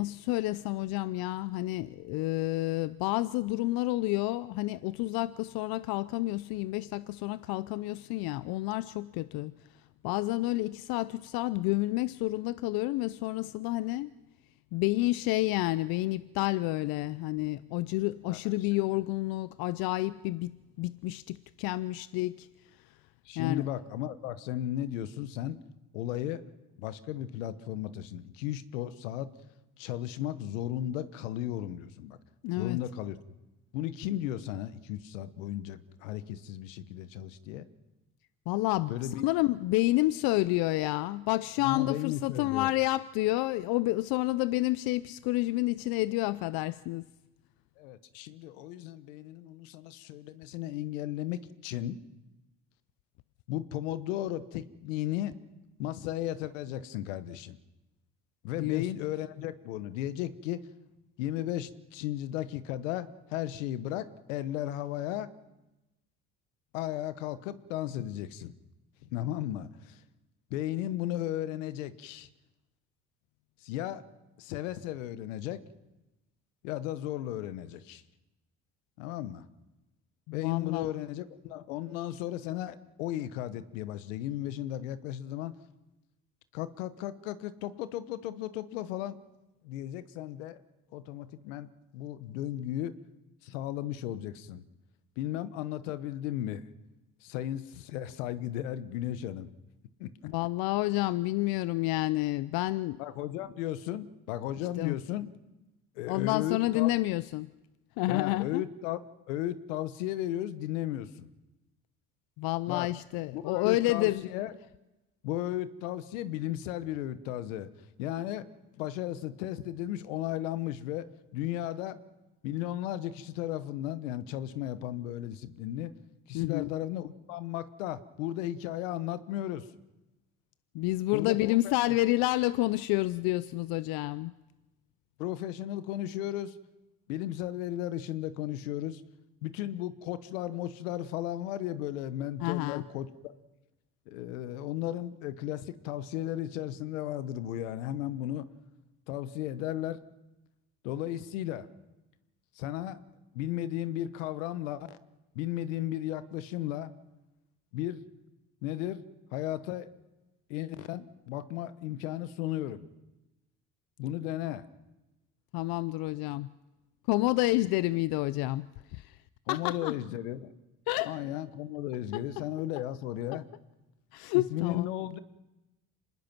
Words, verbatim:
nasıl söylesem hocam ya hani e, bazı durumlar oluyor hani otuz dakika sonra kalkamıyorsun, yirmi beş dakika sonra kalkamıyorsun ya, onlar çok kötü. Bazen öyle iki saat üç saat gömülmek zorunda kalıyorum ve sonrasında hani beyin şey yani beyin iptal, böyle hani aşırı aşırı bir Evet. yorgunluk, acayip bir bit- bitmişlik, tükenmişlik yani. Şimdi bak, ama bak sen ne diyorsun, sen olayı başka bir platforma taşın. iki üç saat çalışmak zorunda kalıyorum diyorsun bak. Zorunda Evet. kalıyorsun. Bunu kim diyor sana iki üç saat boyunca hareketsiz bir şekilde çalış diye? Valla Böyle bir, sanırım beynim söylüyor ya. Bak şu ama anda beyin fırsatım var, söylüyor. yap diyor. O be- sonra da benim şey psikolojimin içine ediyor, affedersiniz. Evet, şimdi o yüzden beyninin onu sana söylemesini engellemek için bu Pomodoro tekniğini masaya yatıracaksın kardeşim. Ve beyin Diyorsun. öğrenecek bunu. Diyecek ki yirmi beşinci dakikada her şeyi bırak, eller havaya, ayağa kalkıp dans edeceksin. Tamam mı? Beynin bunu öğrenecek. Ya seve seve öğrenecek ya da zorla öğrenecek. Tamam mı? Beyin bunu Valla. öğrenecek. Ondan, ondan sonra sana o ikaz etmeye başlayacak. yirmi beşinci dakika yaklaştığı zaman kalk kalk kalk kalk topla topla topla topla falan diyecek. Sen de otomatikmen bu döngüyü sağlamış olacaksın. Bilmem anlatabildim mi? Sayın saygıdeğer Güneş Hanım. Vallahi hocam bilmiyorum yani. Ben Bak hocam diyorsun. Bak hocam işte diyorsun. e, ondan Öğüt, sonra tav dinlemiyorsun. ha, öğüt, tav- öğüt tavsiye veriyoruz, dinlemiyorsun. Vallahi Bak, işte bu o öğüt öyledir. tavsiye bu öğüt tavsiye bilimsel bir öğüt tavsiye. Yani başarısı test edilmiş, onaylanmış ve dünyada milyonlarca kişi tarafından, yani çalışma yapan böyle disiplinli Hı kişiler hı. tarafından uygulanmakta. Burada hikaye anlatmıyoruz. Biz burada Burada bilimsel profesyonel verilerle konuşuyoruz diyorsunuz hocam. professional konuşuyoruz. Bilimsel veriler ışığında konuşuyoruz. Bütün bu koçlar, moçlar falan var ya, böyle mentorlar, Aha. koçlar. Ee, onların e, klasik tavsiyeleri içerisinde vardır bu yani. Hemen bunu tavsiye ederler. Dolayısıyla sana bilmediğin bir kavramla, bilmediğin bir yaklaşımla bir nedir? Hayata yeniden bakma imkanı sunuyorum. Bunu dene. Tamamdır hocam. Komodo ejderi miydi hocam? Komodo ejderi. Aynen, komodo ejderi. Sen öyle yaz oraya. İsminin ne Tamam. oldu?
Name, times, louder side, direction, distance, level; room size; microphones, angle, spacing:
voice 1, 0.0-9.5 10.0-14.1 14.7-20.5 20.8-22.5 23.4-23.6 32.4-32.8 38.5-38.9 39.2-47.1 58.6-58.9 80.3-81.0 100.2-103.0 104.8-105.0 106.1-107.5 108.0-108.6 112.4-114.2 126.3-126.7 130.7-134.3 142.4-142.8 165.5-166.5 167.1-168.7 168.9-169.2 169.5-170.0 170.9-171.2 172.1-172.2 174.1-174.9, left 19 dB, 75° left, 0.6 m, -29 dB
voice 2, 18.3-18.7 23.3-25.6 25.9-26.4 26.8-29.3 29.8-32.2 32.6-33.2 33.7-37.7 38.9-39.2 41.6-42.7 47.8-52.0 53.5-55.3 55.8-57.6 58.4-60.6 61.2-65.3 66.7-68.5 69.1-70.0 70.5-72.3 73.6-74.0 74.4-75.6 76.6-78.0 79.0-79.4 80.3-85.5 86.5-89.2 89.6-90.6 90.9-92.9 93.4-94.6 95.2-96.6 97.2-99.5 100.0-100.1 103.0-105.3 106.0-106.9 108.1-111.3 112.7-112.9 113.3-114.5 115.2-117.7 118.0-118.5 118.8-121.0 121.3-122.0 122.4-125.9 126.3-129.7 131.1-131.7 135.2-136.6 137.1-139.0 139.4-143.3 144.1-148.5 149.1-150.0 150.8-151.7 152.6-153.0 153.3-155.0 155.3-156.9 157.7-158.0 158.6-159.0 159.3-159.9 160.5-162.9 164.0-164.6 169.5-170.5 171.0-173.4 174.3-175.2, left 13 dB, 90° left, 1.1 m, -35 dB
26.0 x 20.0 x 6.0 m
hypercardioid pair, 65°, 37 cm